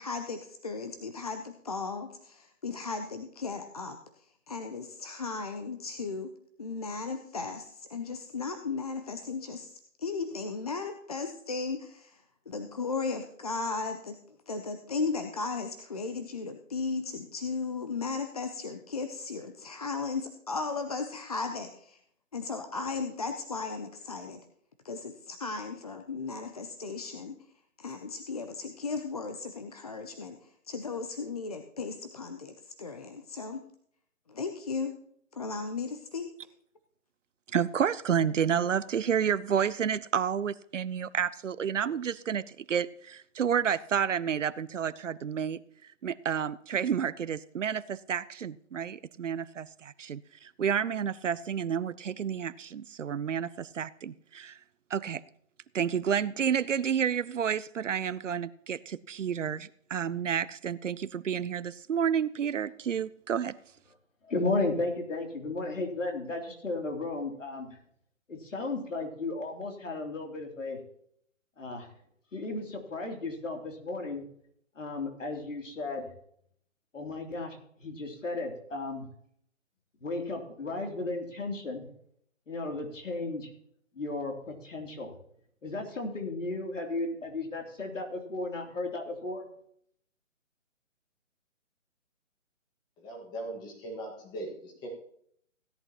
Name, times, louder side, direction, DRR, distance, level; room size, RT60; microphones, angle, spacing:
voice 1, 0.0-4.0 4.5-6.3 6.6-9.7 10.0-14.2 14.5-22.0 22.3-24.4 24.8-27.4 27.8-33.6 34.3-34.9 35.3-36.3, left 4 dB, 30° left, 7 dB, 0.5 m, -36 dB
voice 2, 37.5-45.6 46.0-54.6 54.9-55.2 55.7-63.5, right 8 dB, 70° right, 17 dB, 0.7 m, -30 dB
voice 3, 64.3-67.7 68.3-70.8 71.6-71.9 72.3-74.2 74.7-76.1 76.9-79.1 80.0-81.9 82.5-83.5 83.9-85.1 85.6-89.5, left 2 dB, 70° left, 2 dB, 3.2 m, -34 dB
voice 4, 93.0-94.9, right 1 dB, 10° left, 0 dB, 1.7 m, -40 dB
17.0 x 10.5 x 3.0 m, 0.67 s
figure-of-eight pair, 150°, 39 cm